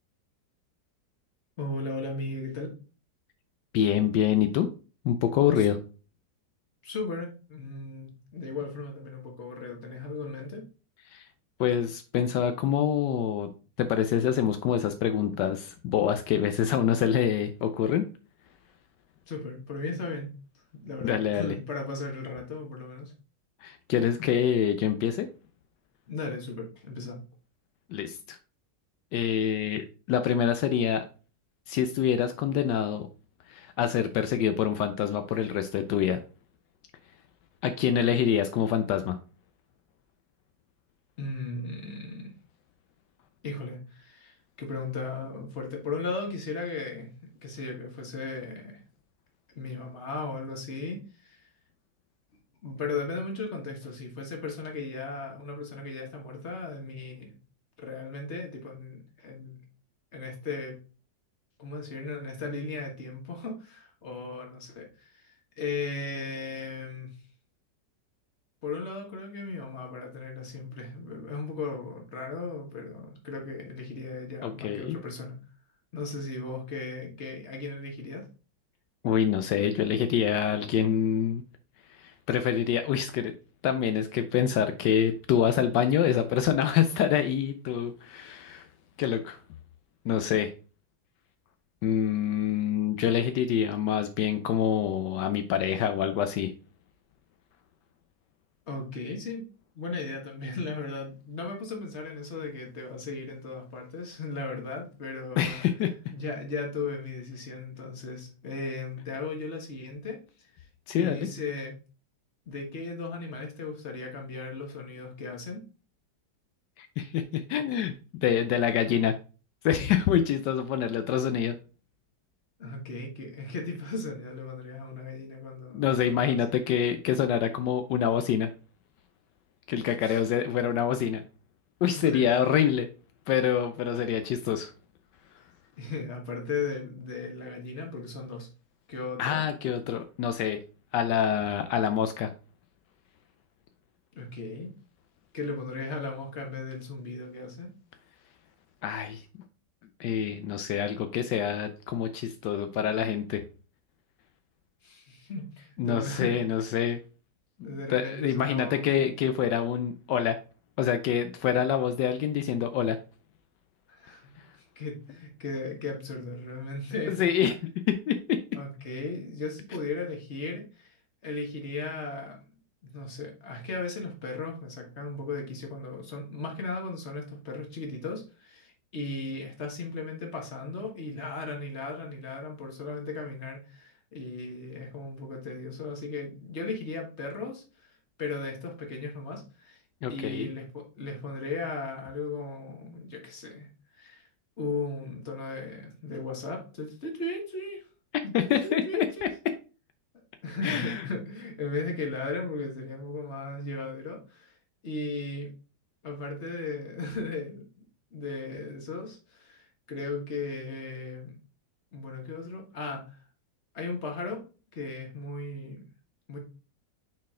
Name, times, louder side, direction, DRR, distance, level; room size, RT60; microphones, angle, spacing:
voice 1, 1.6-2.7 5.6-5.7 6.8-10.6 19.3-20.3 20.7-23.1 26.1-27.2 41.2-42.3 43.4-47.1 47.4-48.8 49.5-51.4 52.6-57.3 57.8-59.6 60.1-60.8 61.6-67.1 68.6-75.4 75.9-78.3 98.7-99.4 99.7-105.7 106.1-110.2 110.5-110.6 110.9-111.7 112.5-115.6 122.6-126.4 130.0-130.2 132.0-132.2 135.8-138.5 138.9-139.4 144.1-144.7 145.3-147.7 154.8-156.5 157.6-159.0 163.9-164.4 164.8-167.5 168.5-170.9 171.2-172.4 172.8-187.9 188.2-189.8 190.1-193.7 194.0-194.3 194.6-197.8 198.2-199.3 200.4-204.5 204.8-205.5 206.0-207.8 208.1-211.3 211.9-213.2 213.7-214.4 214.7-215.8 216.3-216.4, left 3 dB, 40° left, 2 dB, 1.7 m, -36 dB
voice 2, 3.7-4.7 5.0-5.8 11.1-11.3 11.6-13.5 13.8-18.1 21.0-21.5 23.6-25.3 27.9-28.4 29.1-31.0 31.7-33.1 33.5-36.2 37.6-39.2 74.4-75.0 79.0-81.4 82.0-83.3 83.6-88.7 89.0-89.4 90.0-90.5 91.8-96.5 105.4-105.9 110.9-111.3 116.8-117.9 118.2-119.1 119.6-121.6 125.7-128.5 129.7-131.2 131.8-132.9 133.3-134.7 139.2-140.6 140.9-142.3 148.8-149.4 150.0-153.4 155.8-157.0 157.6-160.4 160.8-163.0 167.1-167.5 167.9-168.4 190.0-190.5 198.3-199.3 200.6-201.0, left 9 dB, 80° left, 8 dB, 1.2 m, -26 dB
6.3 x 4.3 x 3.6 m, 0.34 s
omnidirectional pair, 1.9 m